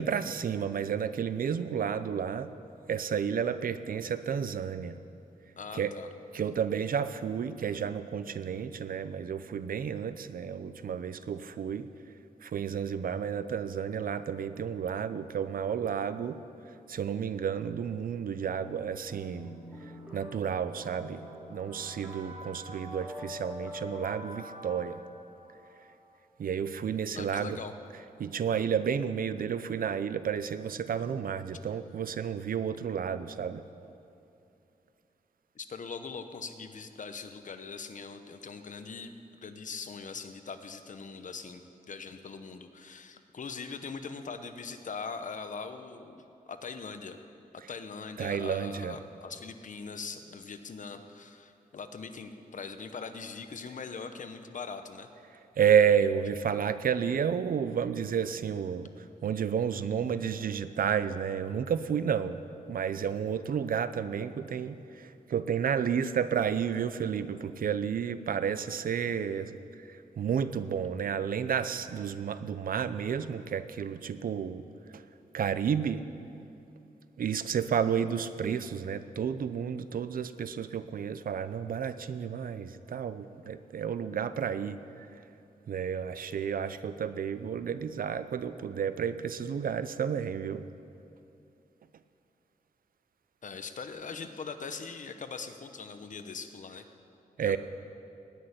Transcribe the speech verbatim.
para cima, mas é naquele mesmo lado lá. Essa ilha ela pertence à Tanzânia, ah, que, é, tá. que eu também já fui, que é já no continente, né? Mas eu fui bem antes, né? A última vez que eu fui foi em Zanzibar, mas na Tanzânia lá também tem um lago, que é o maior lago, se eu não me engano, do mundo de água, assim, natural, sabe? Não sido construído artificialmente, chama o Lago Victoria. E aí eu fui nesse ah, lago legal. E tinha uma ilha bem no meio dele, eu fui na ilha, parecia que você estava no mar, de tão que você não via o outro lado, sabe? Espero logo logo conseguir visitar esses lugares, assim, eu, eu tenho um grande, grande sonho, assim, de estar visitando o mundo, assim, viajando pelo mundo. Inclusive, eu tenho muita vontade de visitar uh, lá o, a Tailândia, a Tailândia, Tailândia. A, a, as Filipinas, o Vietnã. Lá também tem praias bem paradisíacas e o melhor que é muito barato, né? É, eu ouvi falar que ali é o, vamos dizer assim, o, onde vão os nômades digitais, né? Eu nunca fui não, mas é um outro lugar também que eu tenho, que eu tenho na lista para ir, viu, Felipe? Porque ali parece ser muito bom, né? Além das, dos, do mar mesmo, que é aquilo tipo Caribe, isso que você falou aí dos preços, né? Todo mundo, todas as pessoas que eu conheço falaram, não, baratinho demais e tal, é, é o lugar para ir. Né, eu achei, eu acho que eu também vou organizar quando eu puder para ir para esses lugares também, viu? É, espero, a gente pode até se acabar se encontrando algum dia desse por lá, né? É.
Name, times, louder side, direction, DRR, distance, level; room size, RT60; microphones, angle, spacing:
voice 1, 0.0-2.5 2.9-5.0 5.7-5.9 6.3-11.9 12.4-16.4 16.9-19.5 20.1-21.2 21.5-25.0 26.4-27.6 27.9-33.6 48.2-49.0 55.6-58.9 59.2-62.4 62.7-69.6 70.2-74.6 75.3-76.0 77.2-84.8 85.7-90.6 97.4-97.6, right 7 dB, 70° right, 12 dB, 0.6 m, -31 dB
voice 2, 5.6-6.1 27.1-27.7 35.5-39.1 39.4-41.6 41.9-47.2 47.7-55.1 93.4-96.9 97.4-97.6, left 5 dB, 60° left, 8 dB, 0.9 m, -41 dB
sound 1, 19.0-26.0, equal, 10° right, 3.2 m, -45 dB
18.0 x 6.6 x 9.8 m, 2.7 s
wide cardioid pair, 120°, 15 cm